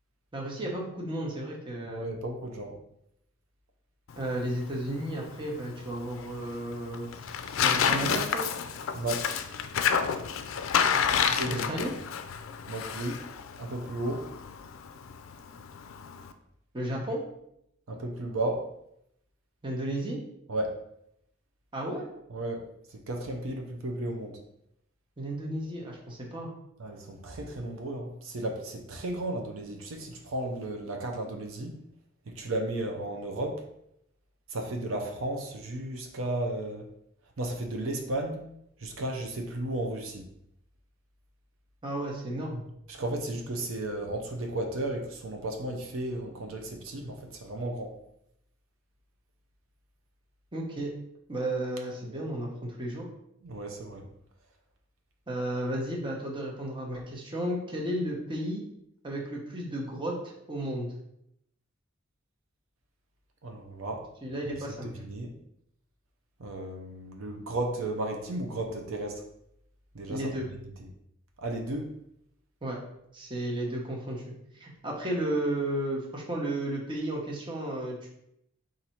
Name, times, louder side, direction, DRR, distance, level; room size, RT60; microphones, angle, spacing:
voice 1, 0.3-2.1 4.2-8.4 11.5-11.9 16.7-17.2 19.6-20.2 21.7-22.1 25.2-26.5 41.8-42.6 50.5-50.9 51.3-53.0 55.3-58.6 59.0-60.9 64.2-64.9 70.1-70.5 72.6-72.8 73.1-74.2 74.5-78.1, right 1 dB, 25° right, -1 dB, 0.8 m, -33 dB
voice 2, 1.9-2.8 8.9-9.3 11.3-11.9 12.7-13.2 13.6-14.3 17.9-18.7 20.5-20.8 22.3-22.7 22.9-24.4 26.8-31.8 32.3-33.6 34.5-36.9 37.4-38.4 38.8-40.3 42.9-48.0 53.4-54.0 63.4-64.0 64.8-65.3 66.4-69.2 69.9-70.4 71.4-71.9, right 1 dB, 80° right, 2 dB, 0.6 m, -34 dB
Tearing, 4.1-16.3, left 7 dB, 75° left, 0.3 m, -30 dB
4.1 x 2.6 x 4.3 m, 0.76 s
head